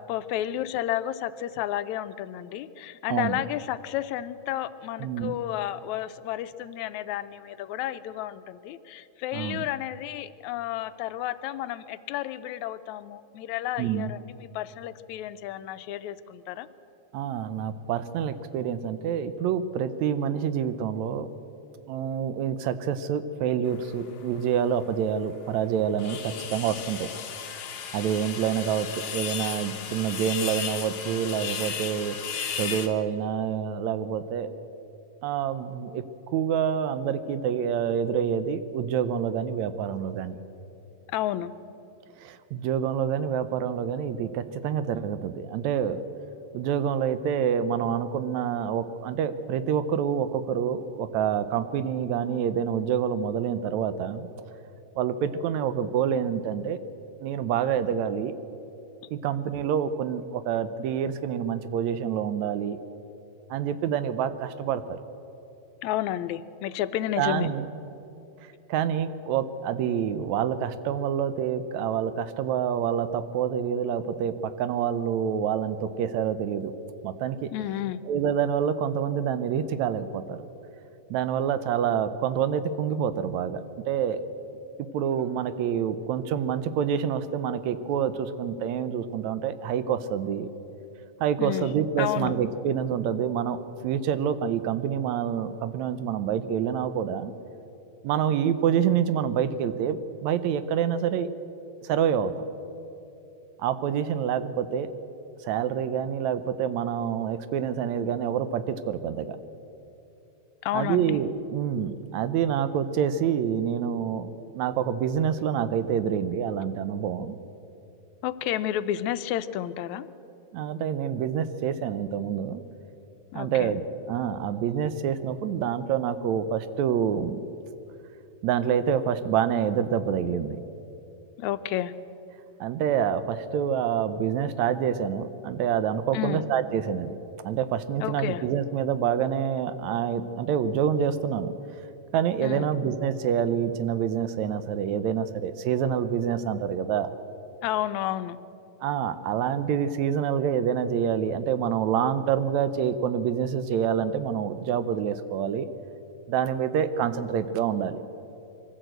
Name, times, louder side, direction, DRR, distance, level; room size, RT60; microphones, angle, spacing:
voice 1, 0.1-16.7 41.1-41.5 65.8-67.5 77.5-78.0 91.4-91.7 92.0-92.4 110.6-111.2 118.2-120.1 123.3-123.7 131.4-131.9 136.1-136.4 138.0-138.4 142.4-142.7 147.6-148.4, left 12 dB, 85° left, 12 dB, 2.0 m, -31 dB
voice 2, 3.1-3.4 5.0-5.4 9.3-9.7 13.8-14.1 17.1-21.3 21.9-27.1 27.9-32.2 32.6-34.5 35.2-36.0 36.3-40.4 42.2-46.0 46.5-54.3 55.0-56.8 57.2-58.3 59.1-62.8 63.5-65.0 67.2-67.7 68.7-76.7 77.0-77.5 78.1-80.4 81.1-84.2 84.9-90.5 91.2-97.3 98.0-101.3 101.8-102.3 103.6-104.9 105.4-109.4 110.7-117.4 120.5-122.6 123.4-123.8 124.1-127.4 128.4-130.6 132.6-137.2 137.4-141.5 142.1-147.2 148.8-155.7 156.3-158.0, right 8 dB, 80° right, 12 dB, 2.1 m, -27 dB
sound 1, 23.7-24.6 25.0-25.1 25.5-25.6 25.7-32.9, left 7 dB, 55° left, 1.7 m, -35 dB
22.5 x 15.0 x 7.9 m, 2.9 s
omnidirectional pair, 3.3 m